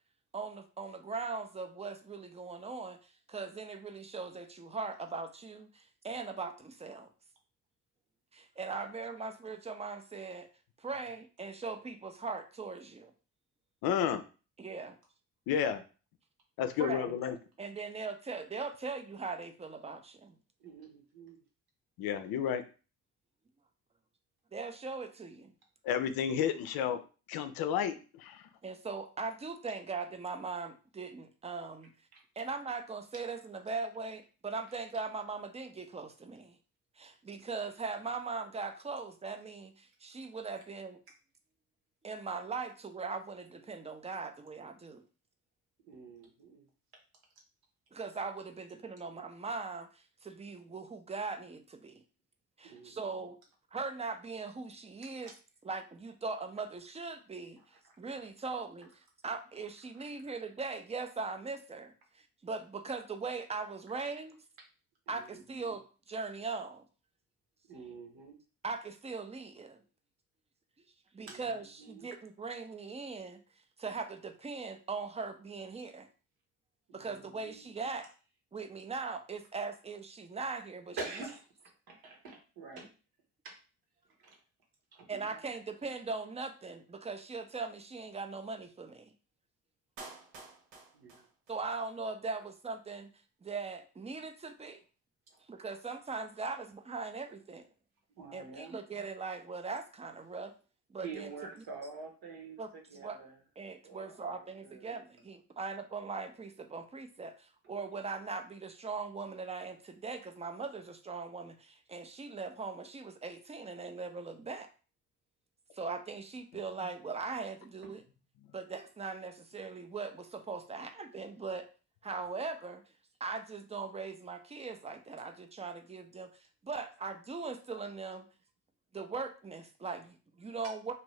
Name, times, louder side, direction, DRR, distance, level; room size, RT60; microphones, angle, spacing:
voice 1, 0.3-7.1 8.3-10.5 10.8-13.1 14.6-15.0 16.8-17.2 17.6-20.4 24.5-25.5 28.6-31.9 32.4-36.6 37.0-41.0 42.0-45.0 47.9-52.0 52.6-53.4 53.7-55.3 55.6-57.6 58.0-58.9 59.2-64.4 65.1-66.8 68.6-69.8 71.1-73.4 73.8-76.1 76.9-78.1 78.5-81.0 85.1-89.1 91.5-93.1 93.4-94.8 95.5-97.6 98.3-100.5 100.9-101.3 102.6-103.2 103.6-114.7 115.7-118.0 118.5-121.7 122.0-122.8 123.2-128.3 128.9-130.9, right 4 dB, 15° right, 7 dB, 0.5 m, -40 dB
voice 2, 13.8-14.2 15.5-15.8 16.6-17.3 22.0-22.6 25.8-27.0 27.3-28.4, left 8 dB, 55° left, 10 dB, 0.6 m, -31 dB
voice 3, 20.6-21.4 32.1-32.2 45.9-46.7 52.6-53.0 55.2-55.3 57.6-58.0 65.1-65.7 67.7-68.4 71.2-72.1 76.9-77.7 81.0-82.9 83.4-83.5 84.2-84.4 84.9-85.4 90.9-91.3 95.3-95.4 98.2-98.8 101.0-103.4 103.8-105.0 117.8-117.9, right 4 dB, 55° right, 2 dB, 1.2 m, -47 dB
Clapping, 90.0-92.0 92.2-92.3, right 3 dB, 75° right, 0.9 m, -51 dB
2.8 x 2.5 x 3.1 m, 0.35 s
hypercardioid pair, 50°, 43 cm